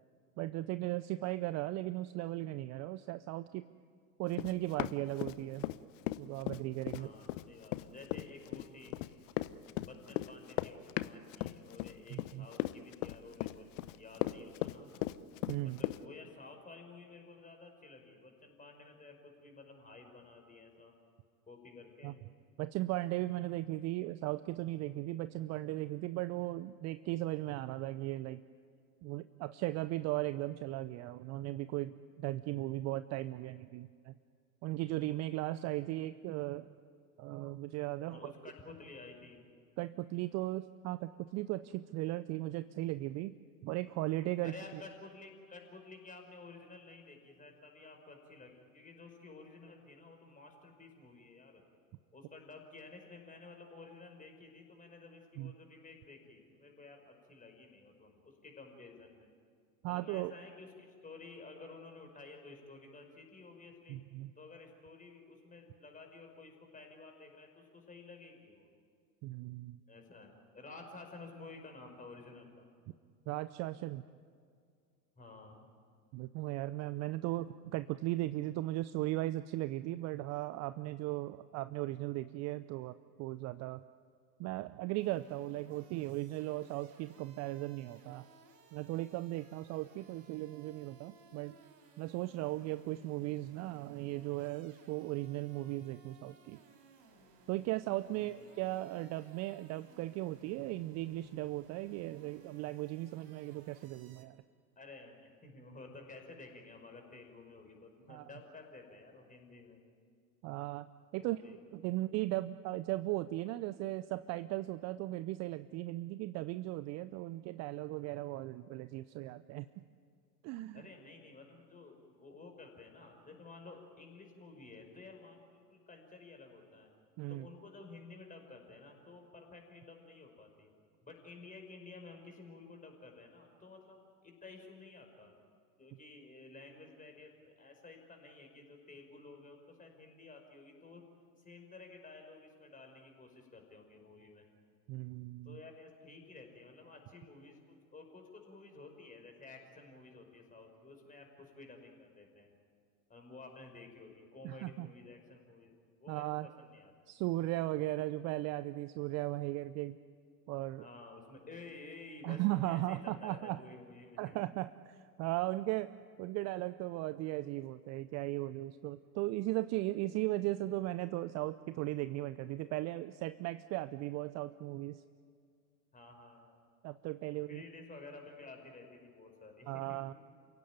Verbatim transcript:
But Hrithik ने justify करा, लेकिन उस लेवल का नहीं करा। उस साउथ की ओरिजिनल की बात ही अलग होती है, तो आप एग्री करेंगे। जैसे एक होती बचपन बांधने की और एक साउथ की भी थी यार, वो मेरे को याद नहीं होता। मतलब वो यार साउथ वाली मूवी मेरे को ज़्यादा अच्छी लगी। बच्चन पांडे में तो यार कुछ भी मतलब हाइप बना दी है ऐसा कॉपी करके। बच्चन पांडे भी मैंने देखी थी, साउथ की तो नहीं देखी थी, बच्चन पांडे देखी थी। बट वो देख के ही समझ में आ रहा था कि ये लाइक अक्षय का भी दौर एकदम चला गया। उन्होंने भी कोई ढंग की मूवी बहुत टाइम हो गया नहीं थी। उनकी जो रीमेक लास्ट आई थी एक आ, आ, मुझे याद है कठपुतली आई थी। कठपुतली तो हाँ, कठपुतली तो अच्छी थ्रिलर थी, मुझे सही लगी थी। और एक हॉलीडे कर कठपुतली कठपुतली की आपने ओरिजिनल नहीं देखी शायद, तभी आपको अच्छी लगी, क्योंकि जो उसकी ओरिजिनल थी ना वो तो मास्टरपीस मूवी है यार। उसका डब किया है ना इसने। मैंने मतलब ओरिजिनल देखी थी, तो मैंने जब इसकी वो जो रीमेक देखी तो मेरे को यार अच्छी लगी नहीं मतलब उसके कंपैरिजन में। हाँ तो ऐसा है कि उसकी स्टोरी अगर उन्होंने उठाई है तो स्टोरी तो अच्छी थी ऑब्वियसली। तो अगर स्टोरी उसमें लगा दी और कोई इसको पहली बार देख रहा है तो उसको सही लगेगी वो। ऐसा है। राज शासन उस मूवी का नाम था ओरिजिनल का। राज शासन, हाँ देखूंगा यार। मैं मैंने तो कठपुतली देखी थी तो मुझे स्टोरी वाइज अच्छी लगी थी। बट हाँ, आपने जो आपने ओरिजिनल देखी है तो आपको ज़्यादा मैं एग्री करता हूँ। लाइक होती है ओरिजिनल और साउथ की कंपैरिजन नहीं होता। मैं थोड़ी कम देखता हूँ साउथ की, तो इसलिए मुझे नहीं होता। बट मैं सोच रहा हूँ कि अब कुछ मूवीज़ ना ये जो है उसको ओरिजिनल मूवीज़ देखूँ साउथ की। तो क्या साउथ में क्या डब में डब करके होती है, हिंदी इंग्लिश डब होता है कि अब लैंग्वेज ही नहीं समझ में आएगी तो कैसे देखूँगा यार? अरे वो तो कैसे देखेंगे हम, अगर तेलुगु में होगी तो डब कर देते हैं यार हिंदी में। हाँ, एक तो हिंदी डब जब वो होती है ना, जैसे सबटाइटल्स होता है तो फिर भी सही लगती है। हिंदी की डबिंग जो होती है तो उनके डायलॉग वगैरह बहुत बिल्कुल अजीब से जाते हैं। अरे नहीं नहीं मतलब जो वो, वो करते हैं ना, जैसे मान लो इंग्लिश मूवी है तो यार वहाँ बिल्कुल कल्चर ही अलग होता है। तो उनको जब हिंदी में डब करते हैं ना तो परफेक्टली डब नहीं हो पाती। बट इंडिया की इंडिया में हम किसी मूवी को डब कर रहे हैं ना तो मतलब इतना इशू नहीं आता, क्योंकि लैंग्वेज बैरियर ऐसा इतना नहीं है कि जो तेलुगु लोग हैं उनको शायद हिंदी आती होगी तो सेम तरह के डायलॉग इसमें डालने की कोशिश करते होंगे मूवी में। तो यार ये ठीक ही रहती है मतलब अच्छी मूवीज कुछ, और कुछ कुछ मूवीज होती है जैसे एक्शन मूवीज होती है साउथ की, उसमें यार कुछ भी डबिंग कर देते हैं। हम वो आपने देखी होगी कॉमेडी मूवीज, एक्शन मूवीज, वो हाँ, पसंद नहीं आती। सूर्या वगैरह जो पहले आती थी, सूर्या वही करके, और हाँ उसमें ए ए बस ऐसे ही चलता रहता है पूरी मूवी में। हाँ, उनके उनके डायलॉग तो बहुत ही अजीब होते हैं, क्या ही बोले उसको। तो इसी सब चीज इसी वजह से तो मैंने तो साउथ की थोड़ी देखनी बंद कर दी थी। पहले सेट मैक्स पे आती थी बहुत साउथ की मूवीज, हाँ हाँ अब तो टेलीविजन वगैरह पे भी आती रहती थी बहुत सारी। हाँ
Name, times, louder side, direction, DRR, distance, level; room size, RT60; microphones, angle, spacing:
voice 1, 0.4-3.7 4.2-5.7 6.2-7.1 12.1-12.5 15.5-15.8 22.0-22.1 22.6-28.4 29.0-34.1 34.6-36.7 37.2-38.3 39.8-43.4 43.6-44.8 55.4-55.5 59.8-60.3 63.9-64.3 69.2-69.8 73.3-74.0 76.1-83.8 84.4-88.3 88.7-91.6 92.0-96.6 97.5-104.4 108.1-108.3 110.4-110.9 111.1-111.4 111.7-119.7 120.4-120.9 127.2-127.5 144.9-145.6 154.4-154.9 156.1-156.5 157.1-160.0 160.5-160.8 162.2-163.6 164.2-175.0 176.8-177.6 179.7-180.1, right 17 dB, 35° right, 14 dB, 0.6 m, -37 dB
Run, 4.3-5.8 6.1-16.0, left 18 dB, 50° left, 0.9 m, -37 dB
voice 2, 6.9-8.9 9.7-14.9 15.6-20.9 21.5-22.2 38.0-39.4 44.4-51.6 52.1-59.3 59.8-64.0 64.4-68.7 69.9-72.6 75.2-75.7 98.1-98.4 104.8-109.8 111.2-111.6 120.7-126.9 127.3-130.7 131.0-135.4 135.8-141.0 141.4-144.5 145.4-152.5 153.1-155.7 156.0-156.9 160.8-162.4 162.7-164.4 175.9-176.6 177.5-180.0, left 3 dB, 15° left, 4 dB, 5.3 m, -53 dB
sound 1, 84.9-104.2, right 3 dB, 60° right, 5.6 m, -62 dB
28.5 x 16.5 x 9.4 m, 2.2 s
figure-of-eight pair, 90°, 48 cm